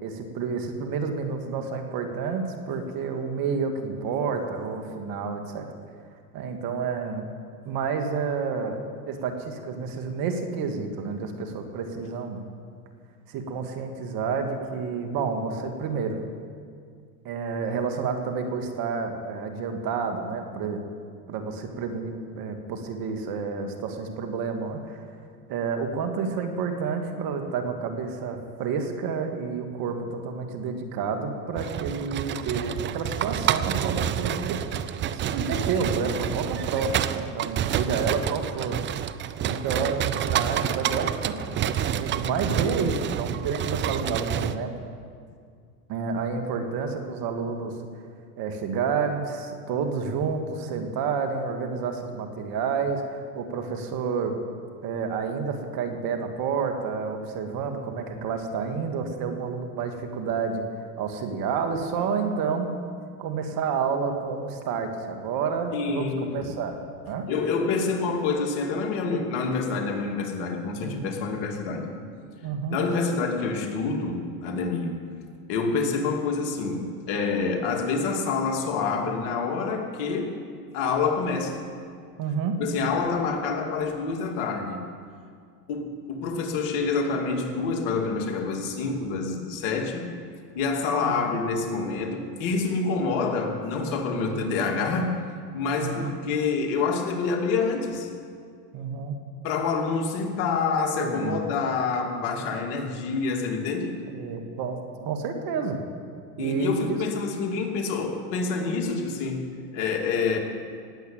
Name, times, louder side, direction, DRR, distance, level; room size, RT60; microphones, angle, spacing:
voice 1, 0.0-5.7 6.3-7.3 7.7-8.8 9.1-12.4 13.3-16.2 17.2-20.8 21.3-25.0 25.5-34.6 35.1-38.8 39.4-41.5 42.0-44.7 45.9-47.7 48.4-54.3 54.8-60.6 61.0-62.7 63.2-66.7 67.1-67.2 70.8-71.0 72.4-72.8 82.2-82.6 91.0-91.4 94.3-94.5 95.7-96.1 98.7-99.2 100.9-101.6 104.1-105.8 106.4-107.0, right 5 dB, 45° right, 5 dB, 2.1 m, -29 dB
sound 1, 31.6-44.6, right 10 dB, 25° right, 0.5 m, -28 dB
voice 2, 65.7-66.5 67.3-72.0 72.7-74.9 75.5-80.4 80.7-81.6 82.6-84.9 85.7-90.1 90.5-95.2 95.5-98.1 99.4-104.0 106.4-109.5 109.7-110.4, left 4 dB, 55° left, 2 dB, 2.8 m, -27 dB
18.0 x 8.2 x 9.0 m, 2.2 s
hypercardioid pair, 110°, 47 cm